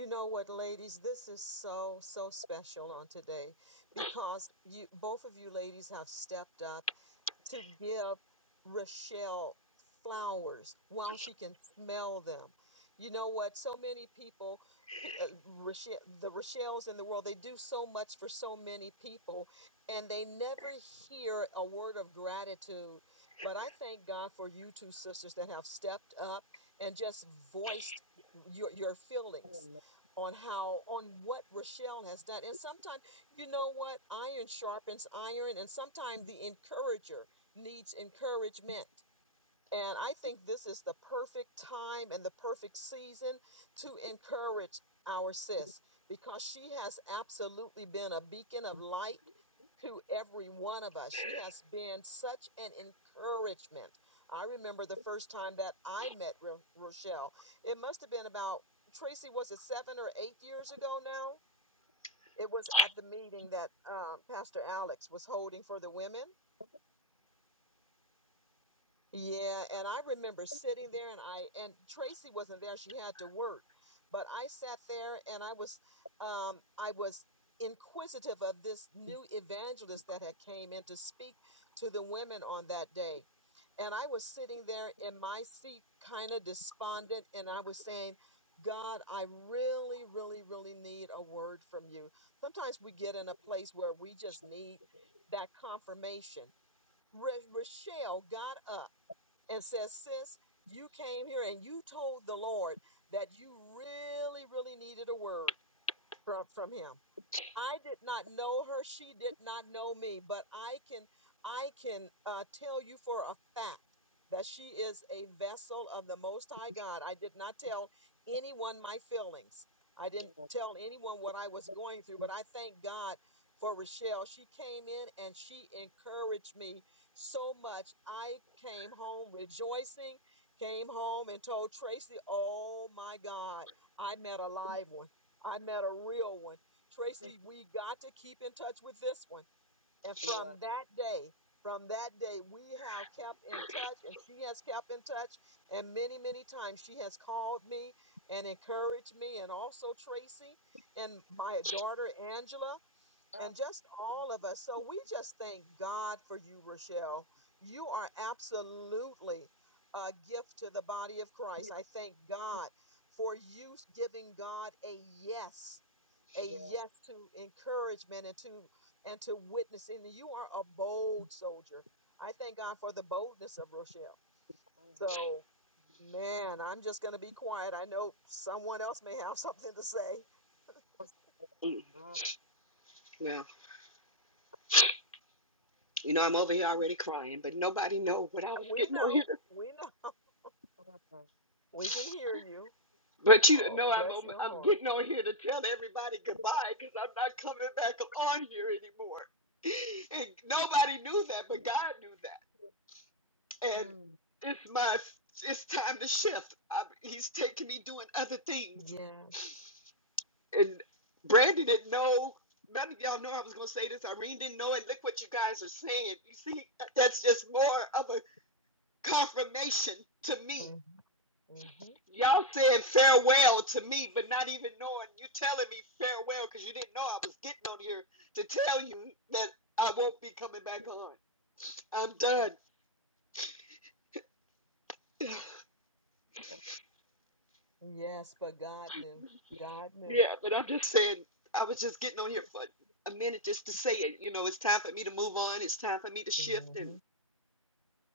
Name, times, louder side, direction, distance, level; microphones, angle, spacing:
voice 1, 0.0-6.8 7.5-8.2 8.6-9.5 10.0-14.6 15.0-27.9 28.3-29.5 30.2-37.3 37.5-38.8 39.7-44.7 45.1-45.7 46.2-49.2 49.8-58.6 58.9-61.4 62.4-66.3 69.1-77.2 77.6-83.2 83.8-94.8 95.3-96.5 97.1-98.9 99.5-100.4 100.7-102.8 103.1-105.5 106.3-107.0 107.6-113.8 114.3-117.9 118.3-119.6 120.0-123.2 123.6-126.8 127.2-130.2 130.6-133.7 134.0-135.1 135.4-136.6 136.9-139.4 140.0-141.3 141.6-150.6 151.0-152.8 153.4-157.2 157.6-159.5 159.9-162.7 163.2-165.8 166.3-171.8 172.2-174.1 175.0-175.4 176.0-180.2 188.6-189.2 189.5-190.1 191.7-192.7 193.6-194.8 208.7-209.3 220.6-221.0 221.5-222.0 237.8-239.2 239.6-240.2 246.4-247.0, right 1 dB, 60° right, 4.3 m, -41 dB
voice 2, 14.9-15.2 27.7-28.0 51.1-51.4 62.7-62.9 107.3-107.5 140.2-140.4 142.8-143.1 143.5-143.9 151.6-151.8 175.1-175.2 181.6-181.8 182.1-182.4 183.2-183.8 184.7-185.0 186.0-189.2 191.8-192.1 193.2-199.3 199.6-201.9 202.2-202.4 203.6-203.9 204.4-208.8 209.3-209.7 210.5-210.8 211.2-212.3 212.7-218.2 219.0-220.7 221.6-221.7 222.2-228.0 228.4-229.5 229.8-231.1 231.6-232.6 233.3-233.6 234.1-234.2 235.2-235.6 236.4-236.8 238.9-239.3 240.1-241.2 241.5-242.7 243.1-247.0, equal, 80° left, 3.8 m, -31 dB
voice 3, 29.4-29.8 36.2-36.3 48.7-48.8 49.6-49.7 55.0-55.2 66.6-66.7 70.5-70.6 79.1-79.2 79.9-80.0 86.9-87.1 94.4-94.6 94.9-95.2 107.2-107.3 120.2-120.5 121.7-121.8 122.2-122.3 134.7-134.8 137.2-137.3 140.2-140.6 150.7-150.8 153.3-153.6 161.6-161.7 166.4-166.8 171.2-171.3 174.5-175.3 181.0-181.1 181.4-181.5 181.9-182.2 190.8-191.3 196.3-196.6 201.5-201.7 202.6-202.7 203.7-204.2 230.8-230.9 232.4-232.5 236.5-236.6 239.5-239.6 242.4-242.5, left 1 dB, 25° left, 4.3 m, -48 dB
figure-of-eight pair, 175°, 17 cm